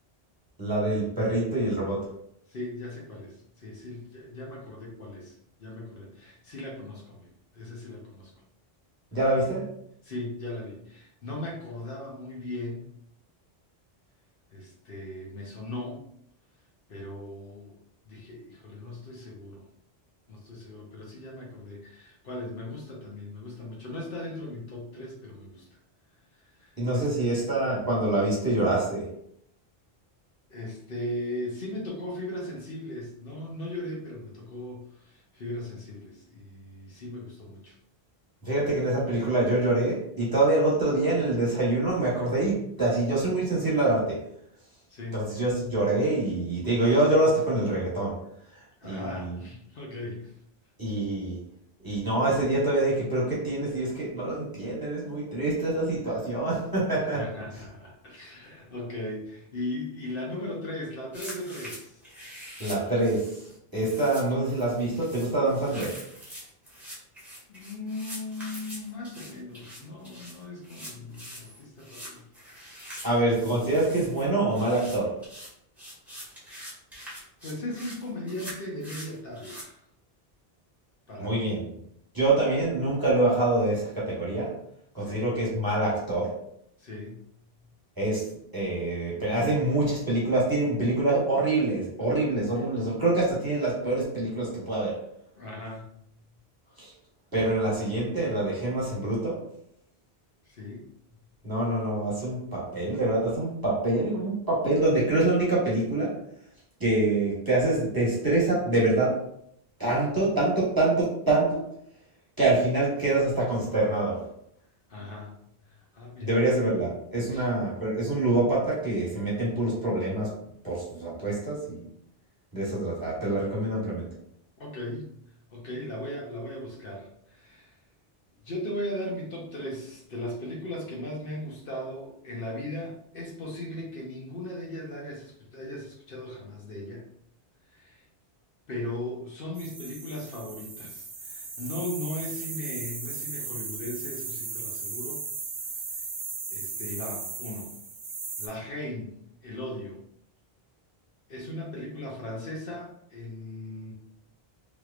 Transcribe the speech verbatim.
La del perrito y el robot. Sí, ya sé cuál es. Sí, sí, ya, ya me acordé cuál es. Ya me acordé. Sí la conozco, amigo. Esa sí la conozco. ¿Ya la viste? Sí, ya la vi. No me acordaba muy bien, este, me sonó, pero dije, híjole, no estoy seguro. No estoy seguro, pero sí ya me acordé cuál es. Me gusta también, me gusta mucho. No está dentro de mi top tres, pero me gusta. Y no sé si esta, cuando la viste, lloraste. Este, sí me tocó fibras sensibles. No, no lloré, pero me tocó fibras sensibles. Y sí me gustó mucho. Fíjate que en esa película yo lloré y todavía el otro día en el desayuno me acordé y así, yo soy muy sensible al arte. Sí. Entonces yo lloré y, y digo, yo lloro hasta con el reggaetón. Ah, Y, ok. y, y no, ese día todavía dije, pero ¿qué tienes? Y es que no lo entienden, es muy triste esa situación. Ok. Y, y la número tres, la tres de tres. La tres. Esta, no sé si la has visto, ¿te gusta Dan Sandler? Mm, más o menos. No, no es como mi artista favorito. A ver, ¿consideras que es bueno o mal actor? Pues es un comediante de media tabla, para Muy mí. bien. Yo también nunca lo he bajado de esa categoría. Considero que es mal actor. Sí, Es, eh, pero hace muchas películas, tienen películas horribles, horribles, horribles. Creo que hasta tienen las peores películas que pueda haber. ajá, Pero en la siguiente, la de Gemas en Bruto, sí, no, no, no, hace un papel, ¿verdad? Hace un papel, un papel donde creo es la única película que te hace, te estresa de verdad tanto, tanto, tanto, tanto, que al final quedas hasta consternado. ajá. Ah, mira. Deberías de verla. Es una, es un ludópata que se mete en puros problemas por sus apuestas y de eso trata. Te la recomiendo ampliamente. Ok, ok, la voy a, la voy a buscar. Yo te voy a dar mi top tres de las películas que más me han gustado en la vida. Es posible que ninguna de ellas la hayas, escu- hayas escuchado jamás de ella, pero son mis películas favoritas. No, no es cine, no es cine hollywoodense, eso sí te lo aseguro. Este, va, uno. La Haine, El Odio. Es una película francesa en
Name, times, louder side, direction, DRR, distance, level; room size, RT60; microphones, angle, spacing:
voice 1, 0.6-2.1 9.1-9.7 26.8-29.1 38.4-44.2 45.1-48.2 48.5-49.3 50.8-51.4 51.8-57.3 62.6-63.4 63.7-66.0 73.0-75.2 81.2-81.6 82.1-84.6 84.9-86.3 88.0-88.3 88.5-95.0 96.8-96.9 97.3-99.4 101.4-106.2 106.8-109.2 109.8-111.7 112.4-114.3 116.2-120.4 120.6-121.8 122.5-124.1, right 2 dB, 20° right, -7 dB, 1.2 m, -25 dB
voice 2, 2.5-8.3 10.0-12.9 14.5-16.0 16.9-17.8 18.0-19.7 20.3-25.7 26.4-27.1 30.5-37.8 44.9-45.2 48.8-50.4 57.1-62.0 67.5-72.3 72.8-73.1 77.4-79.8 81.1-81.4 85.0-85.2 86.8-87.2 95.4-95.9 100.4-100.9 114.9-115.3 115.7-116.4 117.3-117.4 124.6-125.1 125.5-127.8 128.4-137.1 137.7-138.0 138.7-145.2 145.9-146.1 146.5-147.7 148.4-149.1 149.4-150.0 151.3-153.9, left 1 dB, 65° left, -2 dB, 1.0 m, -38 dB
Painting many short brush strokes, 61.1-79.6, equal, ahead, 1.2 m, -44 dB
sound 1, 139.5-148.5, right 4 dB, 90° right, 0.9 m, -36 dB
3.4 x 3.0 x 2.4 m, 0.70 s
omnidirectional pair, 1.0 m